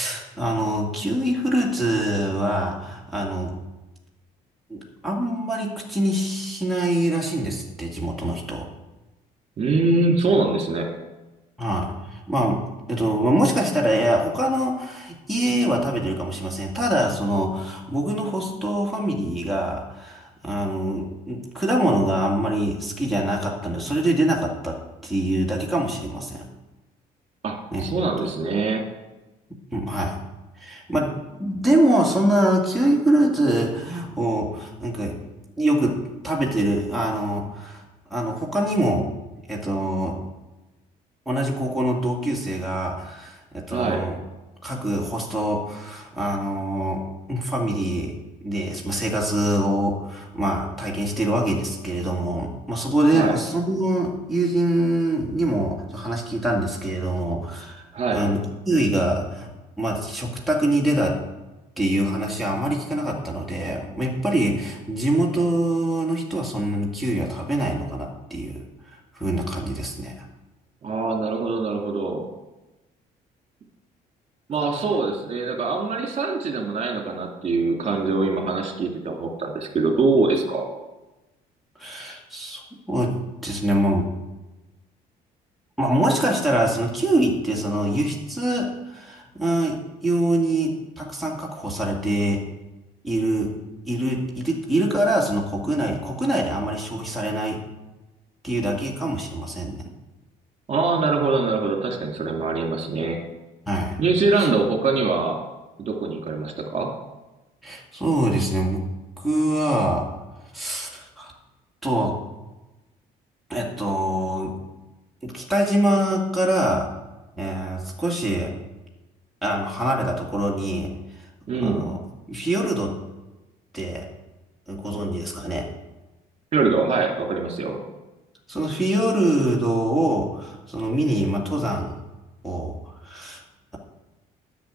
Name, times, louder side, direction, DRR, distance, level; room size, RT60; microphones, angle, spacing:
voice 1, 0.0-3.5 4.7-8.7 11.6-26.5 27.7-27.9 29.5-30.2 30.6-31.1 31.4-35.2 35.6-36.0 36.2-37.8 38.1-39.1 39.5-40.2 41.3-44.2 44.6-48.2 48.4-57.8 58.1-59.5 59.8-61.2 61.8-68.6 69.1-70.2 81.8-83.2 83.4-84.1 85.8-92.5 93.0-93.5 93.9-97.6 98.4-99.8 103.7-104.0 107.6-108.8 109.2-110.1 110.5-111.3 111.8-112.2 113.5-114.6 115.2-116.9 117.4-118.5 119.4-120.9 121.5-121.9 122.3-123.0 123.7-124.1 124.7-125.7 128.5-131.9 132.4-133.4, right 1 dB, ahead, -3 dB, 2.3 m, -24 dB
voice 2, 9.6-10.9 27.4-28.8 43.7-44.0 53.1-53.4 57.9-58.2 70.8-72.2 74.5-80.7 100.7-103.2 104.0-105.4 105.8-106.9 121.5-121.9 126.5-127.8, right 3 dB, 40° right, 2 dB, 2.4 m, -23 dB
10.0 x 6.5 x 9.0 m, 1.1 s
cardioid pair, 110°, 17 cm